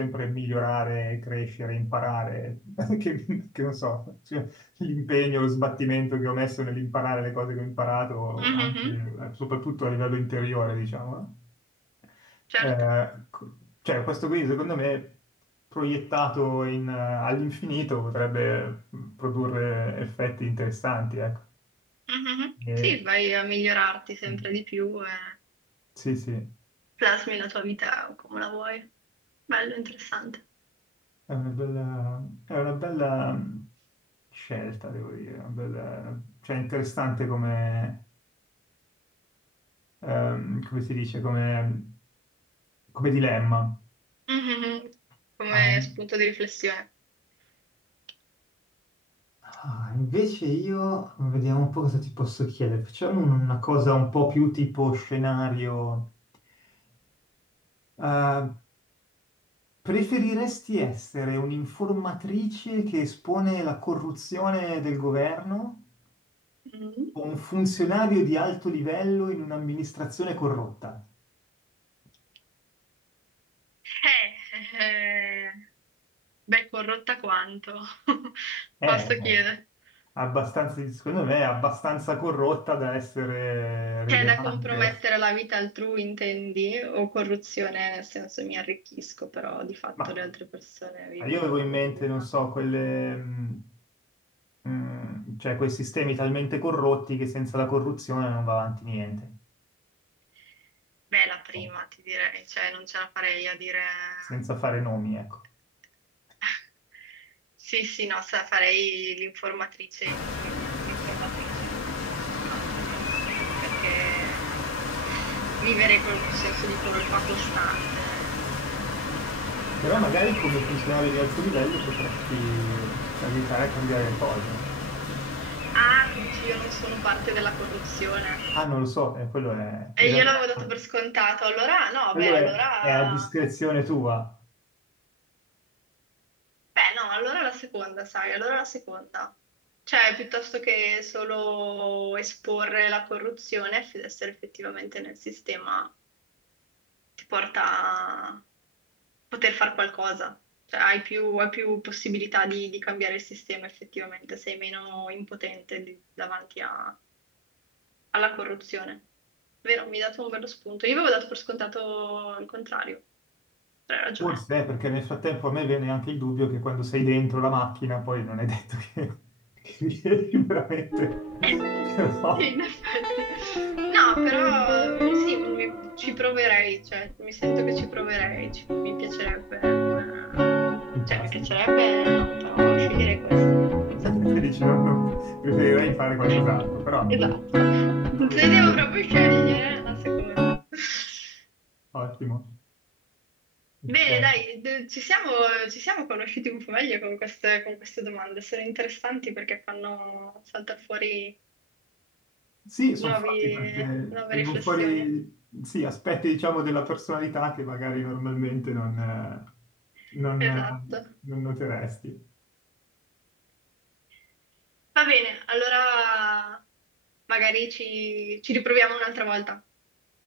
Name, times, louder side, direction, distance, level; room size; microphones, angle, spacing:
voice 1, 0.0-11.3 12.2-12.3 12.6-13.5 13.8-15.1 15.7-21.4 22.6-22.9 24.3-24.4 26.0-26.5 31.3-33.7 34.3-38.0 40.0-41.9 42.9-43.7 45.5-45.9 49.4-56.1 58.0-58.5 59.8-65.8 67.2-71.0 78.8-79.3 80.2-84.9 90.0-90.2 91.2-93.6 94.6-99.3 104.3-105.4 119.8-124.6 128.6-130.2 132.1-134.3 164.2-169.2 169.6-171.2 172.0-172.5 173.6-173.7 180.9-181.3 184.0-187.1 188.1-188.7 191.9-192.5 193.8-194.2 202.7-205.3 205.5-209.5 210.1-210.8 211.2-212.2, left 1 dB, 20° left, 0.4 m, -27 dB
voice 2, 8.4-9.0 12.5-12.7 22.1-22.5 22.8-25.3 27.0-28.9 29.5-30.4 44.3-44.9 45.4-46.8 66.7-67.1 73.8-75.6 76.5-79.6 84.1-90.3 90.8-91.8 101.1-104.4 106.4-106.6 106.9-107.2 107.6-110.5 110.9-111.5 112.5-113.2 113.6-114.6 115.0-118.4 119.9-120.0 125.4-128.4 130.0-133.3 136.8-139.3 139.9-144.3 144.6-145.9 147.3-148.4 149.3-150.3 150.7-156.9 158.1-159.0 159.6-163.0 163.9-164.4 171.4-171.9 172.4-180.5 181.1-183.4 183.9-184.0 186.3-186.4 186.9-187.9 188.2-191.4 193.9-201.3 203.0-205.0 210.4-211.1 215.0-216.6 217.3-219.7, right 6 dB, 55° right, 0.4 m, -27 dB
sound 1, 110.1-128.6, left 3 dB, 80° left, 0.5 m, -31 dB
sound 2, 170.9-176.4 177.1-177.2 177.4-190.5, right 1 dB, 5° right, 0.9 m, -25 dB
2.4 x 2.4 x 2.4 m
head